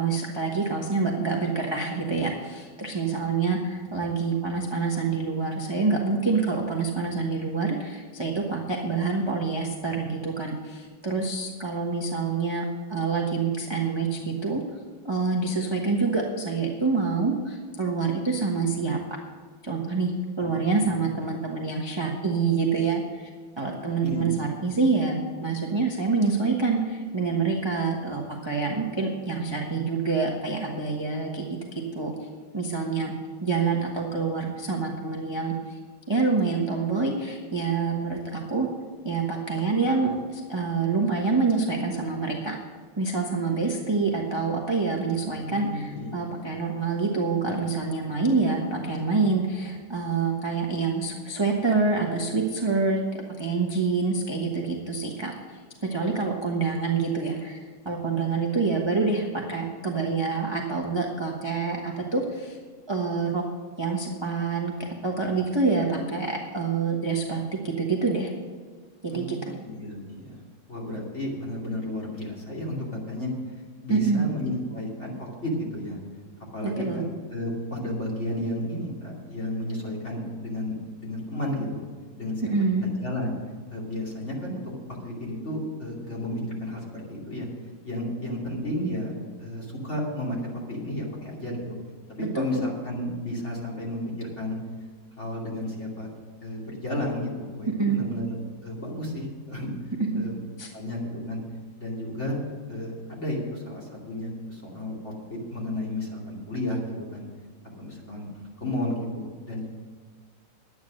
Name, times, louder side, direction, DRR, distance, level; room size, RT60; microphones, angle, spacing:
voice 1, 0.0-12.6 12.9-14.6 15.0-19.0 19.6-20.1 20.4-23.3 23.6-31.4 31.9-32.3 32.5-33.1 33.4-35.8 36.1-38.7 39.0-42.6 43.0-55.6 55.9-57.6 57.8-62.6 62.9-63.4 63.8-68.3 69.0-69.5 73.9-74.2 76.6-77.0 82.5-82.8 92.3-92.6 97.8-98.0 100.1-100.2 100.6-100.7, right 4 dB, 20° right, -1 dB, 0.8 m, -26 dB
voice 2, 20.4-21.0 24.0-24.4 45.5-46.3 69.1-70.4 70.7-73.3 73.8-76.0 76.5-81.8 82.2-82.5 82.8-83.4 83.7-84.6 84.9-87.5 87.8-91.7 92.2-94.6 95.2-96.1 96.4-98.4 98.6-99.7 100.2-100.4 100.7-101.4 101.8-102.4 102.7-106.8 107.1-107.2 107.8-108.3 108.6-109.7, left 1 dB, 35° left, -4 dB, 2.9 m, -32 dB
11.0 x 9.3 x 6.4 m, 1.5 s
omnidirectional pair, 2.3 m